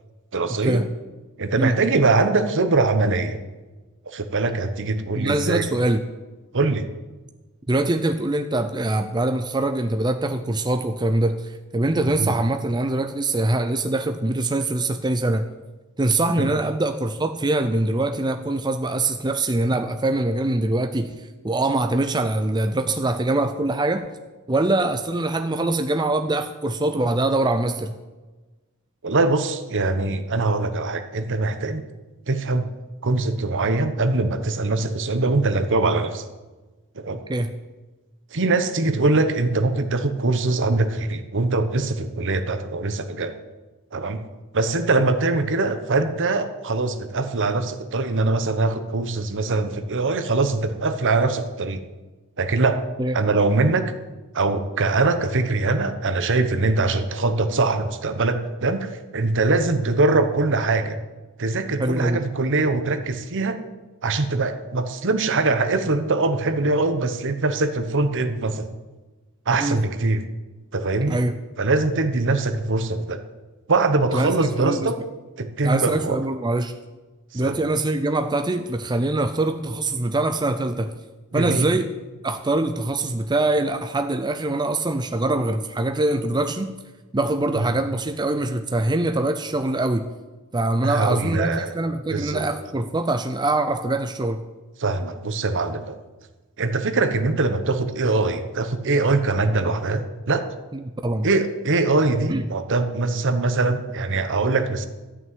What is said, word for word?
دراسيه، اوكي. انت محتاج يبقى عندك خبره عمليه. واخد بالك؟ هتيجي تقول لي عايز اسالك ازاي؟ سؤال. قول لي. دلوقتي انت بتقول انت بعد ما تتخرج انت بدات تاخد كورسات والكلام ده. طب انت تنصح عامه، انا دلوقتي لسه لسه داخل كمبيوتر ساينس ولسه في تاني سنه، تنصحني ان انا ابدا كورسات فيها من دلوقتي، ان انا اكون خلاص باسس نفسي، ان انا ابقى فاهم المجال من دلوقتي، واه ما اعتمدش على الدراسه بتاعت الجامعه في كل حاجه، ولا استنى لحد ما اخلص الجامعه وابدا اخد كورسات وبعدها ادور على الماستر؟ والله بص، يعني انا هقول لك على حاجه. انت محتاج تفهم كونسبت معين قبل ما تسال نفسك السؤال ده، وانت اللي هتجاوب على نفسك. تمام؟ اوكي. في ناس تيجي تقول لك انت ممكن تاخد كورسز عندك فري وانت لسه في الكليه بتاعتك او لسه في الجامعه. تمام؟ بس انت لما بتعمل كده فانت خلاص بتقفل على نفسك الطريق. ان انا مثلا هاخد كورسز مثلا في الاي اي، خلاص انت بتقفل على نفسك الطريق. لكن لا، انا لو منك او كأنا كفكري، انا انا شايف ان انت عشان تخطط صح لمستقبلك قدام، انت لازم تجرب كل حاجه، تذاكر حلو كل قوي. حاجه في الكليه وتركز فيها، عشان تبقى ما تظلمش حاجه. افرض انت اه بتحب الاي اي بس لقيت نفسك في الفرونت اند مثلا، احسن بكتير. انت فاهمني؟ ايوه. فلازم تدي لنفسك الفرصه في ده. بعد ما طب عايز اسالك تخلص سؤال بس، دراستك تبتدي عايز بقى اسالك سؤال برضه تفكر. معلش. دلوقتي انا سنه الجامعه بتاعتي بتخليني اختار التخصص بتاعنا في سنه ثالثه، فانا جميل. ازاي اختار التخصص بتاعي لحد الاخر وانا اصلا مش هجرب غير في حاجات زي الانترودكشن؟ باخد برضه حاجات بسيطه قوي مش بتفهمني طبيعه الشغل قوي، فانا اظن هقول ان انا في السنه محتاج ان انا اخد بالظبط. كورسات عشان اعرف طبيعه الشغل. فاهمك. بص يا معلم بقى. انت فكرك ان انت لما بتاخد اي اي تاخد اي اي كماده لوحدها؟ لا. طبعا. ايه اي اي دي معتمد مثلا مثلا يعني هقول لك مثال.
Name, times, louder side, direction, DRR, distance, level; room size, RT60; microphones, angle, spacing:
voice 1, 0.3-0.8 1.4-3.4 4.1-5.7 6.5-6.9 12.2-12.3 16.4-16.5 29.0-31.8 32.3-32.7 33.0-36.2 37.0-37.2 38.3-43.3 43.9-44.2 44.5-51.8 52.4-52.8 53.1-53.9 54.3-61.0 61.4-63.6 64.0-68.7 69.5-70.2 70.7-71.2 71.6-73.2 73.7-74.9 75.4-76.2 77.3-77.6 81.3-81.7 90.8-91.7 92.1-92.5 94.8-96.0 96.6-100.4 101.2-104.9, right 3 dB, 60° right, 9 dB, 1.1 m, -22 dB
voice 2, 5.2-6.0 7.7-15.4 16.0-24.1 24.5-27.9 37.3-37.5 53.0-53.2 61.8-62.2 69.6-69.8 71.1-71.4 74.1-74.9 75.6-76.7 77.3-80.9 81.3-81.9 82.2-86.7 87.1-90.1 90.5-94.4 100.7-101.3 102.3-102.4, right 2 dB, 20° right, 8 dB, 0.5 m, -23 dB
14.0 x 6.2 x 9.4 m, 1.2 s
head